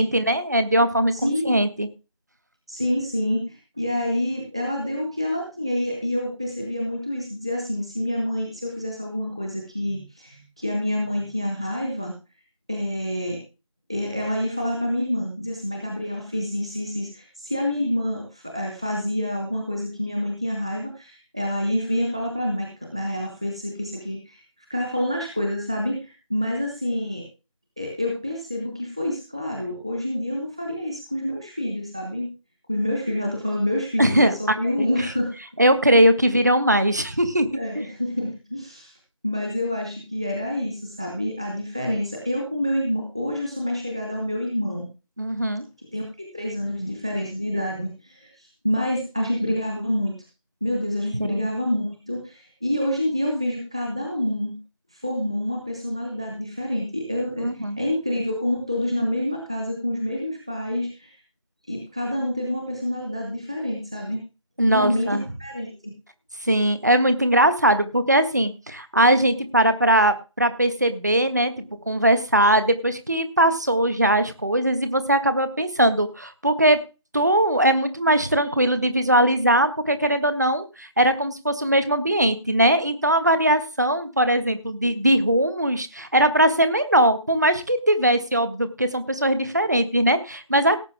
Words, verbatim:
Né, é de uma forma Sim. inconsciente. Sim, sim. E aí ela deu o que ela tinha e e eu percebia muito isso, dizer assim: "Se minha mãe se eu fizesse alguma coisa que que a minha mãe tinha raiva, eh, e ela ia falar pra minha irmã, dizer assim: 'Mas Gabriela fez isso, isso, isso'". Se a minha irmã fa eh, fazia alguma coisa que minha mãe tinha raiva, ela ia vinha falar pra mim: "Mas ca mas ela fez isso aqui, isso aqui", ficava falando as coisas, sabe. Mas assim, eh, eu percebo que foi isso. Claro, hoje em dia eu não faria isso com os meus filhos, sabe. Com os meus filhos, já tô falando meus filhos, porque eu só tenho um. Eu creio que virão mais. É. Mas eu acho que era isso, sabe, a diferença. Eu com meu irmão hoje eu sou mais chegada ao meu irmão, Uhum. que tem o quê? três anos de diferença de idade, mas a gente brigava muito. Meu Deus, a gente Sim. brigava muito. E hoje em dia eu vejo cada um formou uma personalidade diferente. Eu é Uhum. é incrível como todos na mesma casa, com os mesmos pais, e cada um teve uma personalidade diferente, sabe. Realmente Nossa. diferente. Sim, é muito engraçado, porque assim, a gente para pra pra perceber, né, tipo conversar depois que passou já as coisas e você acaba pensando, porque tu é muito mais tranquilo de visualizar, porque querendo ou não, era como se fosse o mesmo ambiente, né. Então a variação, por exemplo, de de rumos, era pra ser menor, por mais que tivesse óbvio, porque são pessoas diferentes, né, mas a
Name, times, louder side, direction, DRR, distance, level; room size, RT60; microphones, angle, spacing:
voice 1, 0.0-1.9 34.0-34.5 35.6-37.5 37.7-37.8 45.2-45.6 51.2-51.4 57.4-57.8 64.6-65.2 66.4-76.8 77.1-90.8, right 1 dB, 30° right, 10 dB, 1.7 m, -20 dB
voice 2, 1.1-1.6 2.7-12.1 12.7-13.4 13.9-24.4 24.7-27.3 27.8-32.3 32.7-35.3 37.5-39.0 39.2-44.9 45.8-50.2 50.6-54.6 54.9-61.2 61.7-64.2 64.7-65.9, left 1 dB, 10° right, 0 dB, 1.2 m, -27 dB
17.5 x 8.3 x 3.6 m, 0.30 s
figure-of-eight pair, 175°, 17 cm